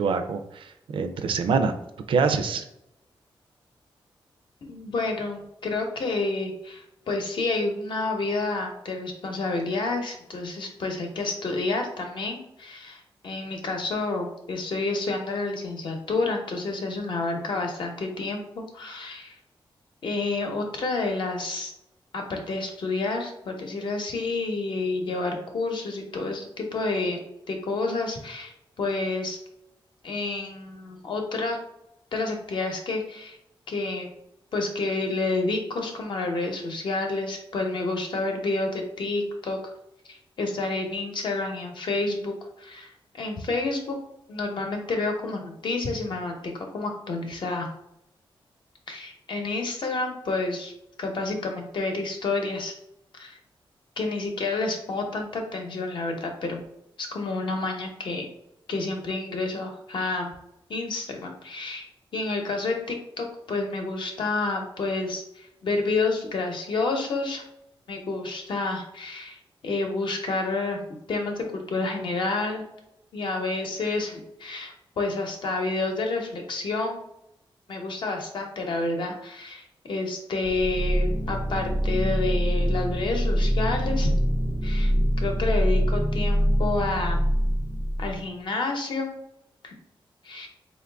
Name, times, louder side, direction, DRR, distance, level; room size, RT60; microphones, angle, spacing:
voice 1, 0.0-1.7 2.1-2.6, right 5 dB, 75° right, 8 dB, 0.4 m, -25 dB
voice 2, 4.6-19.4 20.0-21.7 22.1-29.4 30.0-31.6 32.1-33.4 33.7-34.1 34.5-39.6 40.1-44.0 44.3-47.7 48.9-50.7 51.0-52.7 53.2-53.4 54.0-56.6 57.0-58.3 58.7-60.3 60.7-61.9 62.1-67.4 67.9-70.8 71.1-72.6 73.1-77.0 77.7-84.1 84.6-84.9 85.2-87.3 88.0-89.1 89.6-89.7 90.2-90.5, left 3 dB, 60° left, 2 dB, 0.8 m, -29 dB
sound 1, 80.4-88.3, equal, 10° left, 0.3 m, -24 dB
4.0 x 2.5 x 3.3 m, 0.82 s
wide cardioid pair, 150°, 9 cm